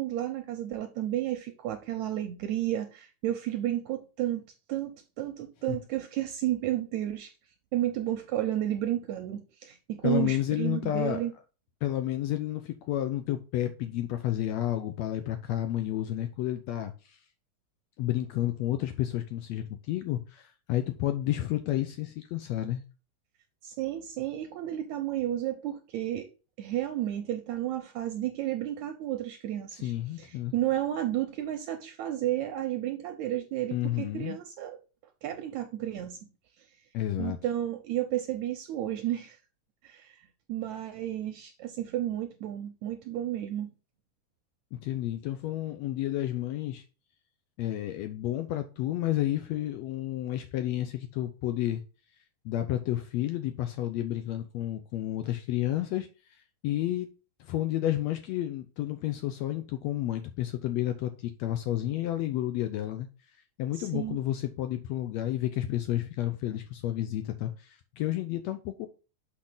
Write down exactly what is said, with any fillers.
lá na casa dela também, aí ficou aquela alegria. Meu filho brincou tanto, tanto, tanto, tanto, que eu fiquei assim, meu Deus, é muito bom ficar olhando ele brincando. E com Pelo os menos ele não primos tá. dele, Pelo menos ele não ficou no teu pé pedindo pra fazer algo, pra lá e pra cá, manhoso, né? Quando ele tá brincando com outras pessoas que não seja contigo, aí tu pode desfrutar isso sem se cansar, né? sim, sim, e quando ele tá manhoso é porque realmente ele tá numa fase de querer brincar com outras crianças. Sim. E não é um adulto que vai satisfazer as brincadeiras dele, porque Uhum. criança quer brincar com criança. Exato. Então, e eu percebi isso hoje, né? Mas, assim, foi muito bom, muito bom mesmo. Entendi. Então foi um, um Dia das Mães é, é bom pra tu, mas aí foi uma experiência que tu pôde dar pra teu filho, de passar o dia brincando com, com outras crianças, e foi um Dia das Mães que tu não pensou só em tu como mãe, tu pensou também na tua tia que estava sozinha e alegrou o dia dela, né? É muito bom quando Sim, você pode ir para um lugar e ver que as pessoas ficaram felizes com sua visita e tal. Porque hoje em dia tá um pouco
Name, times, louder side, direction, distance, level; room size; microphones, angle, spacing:
voice 1, 0.0-7.3 7.7-11.3 23.6-26.3 26.6-29.9 30.2-34.8 35.2-36.2 37.2-39.4 39.8-40.2 40.5-43.7 63.8-64.2, right 12 dB, 75° right, 1.8 m, -32 dB
voice 2, 10.0-11.2 11.8-17.2 18.0-22.8 29.7-30.5 33.7-34.4 36.9-37.4 44.7-46.8 47.6-51.8 52.4-56.1 56.6-57.1 57.4-63.1 63.6-68.9, left 13 dB, 85° left, 1.5 m, -31 dB
6.3 x 6.0 x 3.8 m
omnidirectional pair, 3.8 m